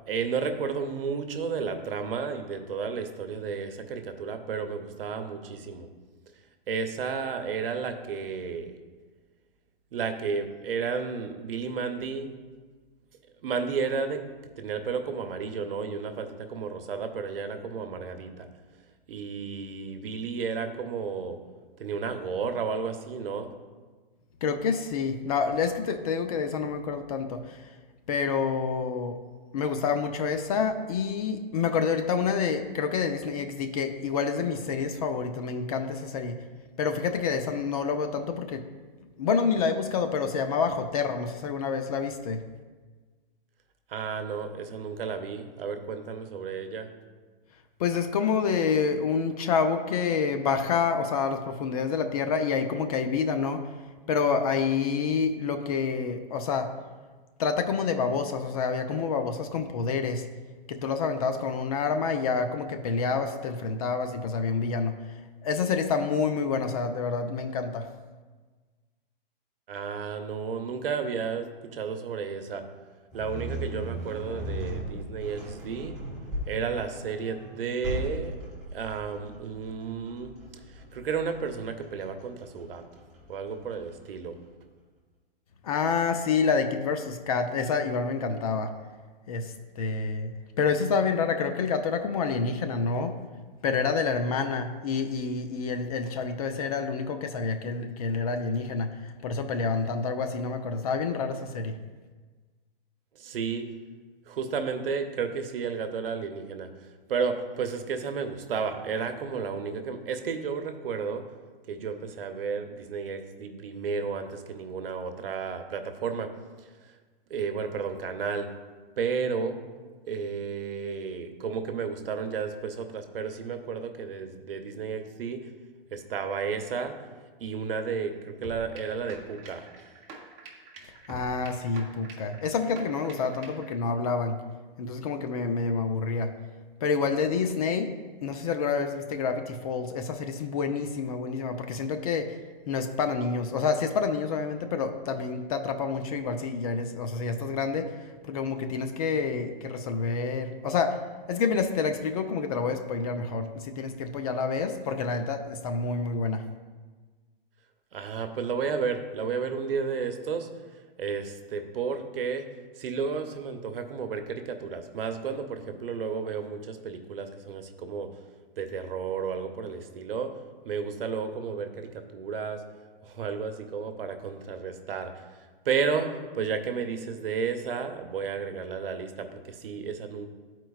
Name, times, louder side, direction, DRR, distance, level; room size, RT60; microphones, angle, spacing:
voice 1, 0.1-5.9 6.7-8.8 9.9-12.3 13.4-14.2 14.6-18.5 19.1-21.4 21.8-23.5 43.9-46.9 69.7-72.6 73.1-75.9 76.5-78.4 78.7-80.3 80.7-82.8 83.3-84.4 103.1-103.7 104.3-111.2 111.7-116.3 116.8-117.0 117.3-118.5 119.0-119.6 120.1-125.5 125.9-126.9 127.4-129.7 157.9-160.5 161.0-162.5 162.8-168.1 168.6-170.3 170.6-172.6 173.0-175.3 175.6-180.3, right 5 dB, 70° right, 7 dB, 0.9 m, -32 dB
voice 2, 24.4-27.6 28.1-29.2 29.5-36.4 36.8-38.6 39.2-42.4 47.8-53.6 54.1-56.7 57.4-60.2 60.7-64.9 65.4-67.9 85.6-88.7 89.3-93.1 93.6-101.8 131.1-134.4 134.8-136.3 136.8-137.9 138.2-142.3 142.7-151.0 151.3-156.4, left 5 dB, 40° left, 7 dB, 0.5 m, -28 dB
sound 1, 73.1-84.2, right 1 dB, 5° right, 1.8 m, -38 dB
sound 2, 128.4-133.7, right 3 dB, 25° right, 0.9 m, -45 dB
12.5 x 4.5 x 2.4 m, 1.4 s
hypercardioid pair, 145°, 29 cm